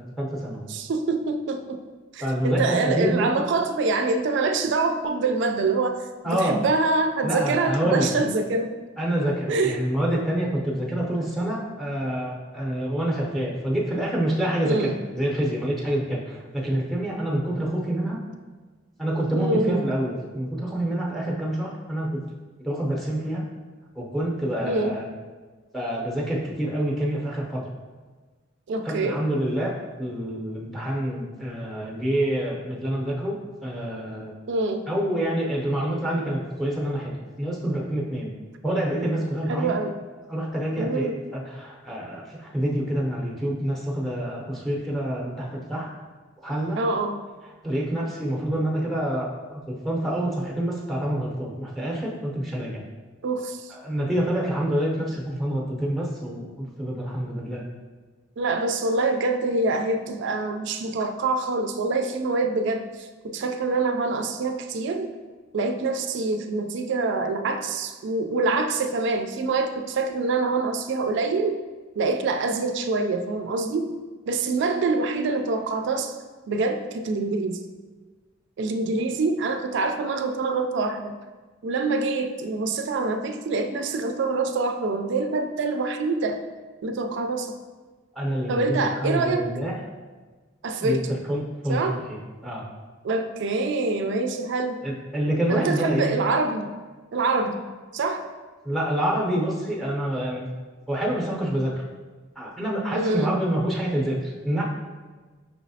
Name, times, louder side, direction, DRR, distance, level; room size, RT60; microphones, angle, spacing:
voice 1, 0.2-0.7 2.2-3.3 6.2-6.7 7.2-8.1 9.0-18.2 19.0-22.2 22.6-23.4 23.9-25.1 25.7-27.6 28.8-29.7 30.0-34.3 34.9-38.3 38.6-39.8 40.3-45.9 46.4-46.8 47.6-52.8 53.7-57.6 88.1-89.7 90.8-92.7 94.8-96.1 98.6-100.5 100.9-101.8 102.4-104.6, right 1 dB, ahead, -3 dB, 0.6 m, -27 dB
voice 2, 0.7-1.8 2.1-8.7 9.5-9.8 14.6-15.0 19.3-19.8 24.6-25.0 28.7-29.2 34.5-34.9 39.5-40.0 40.8-41.2 46.8-47.2 53.2-53.7 58.4-65.1 65.5-71.6 72.0-73.9 74.3-76.2 76.5-77.6 78.6-81.1 81.6-86.4 86.8-87.5 88.5-89.5 90.6-91.1 91.7-92.0 93.0-94.8 95.5-96.7 97.1-97.6 97.9-98.2 102.9-103.4, right 3 dB, 65° right, 6 dB, 0.4 m, -25 dB
5.4 x 3.0 x 2.7 m, 1.3 s
head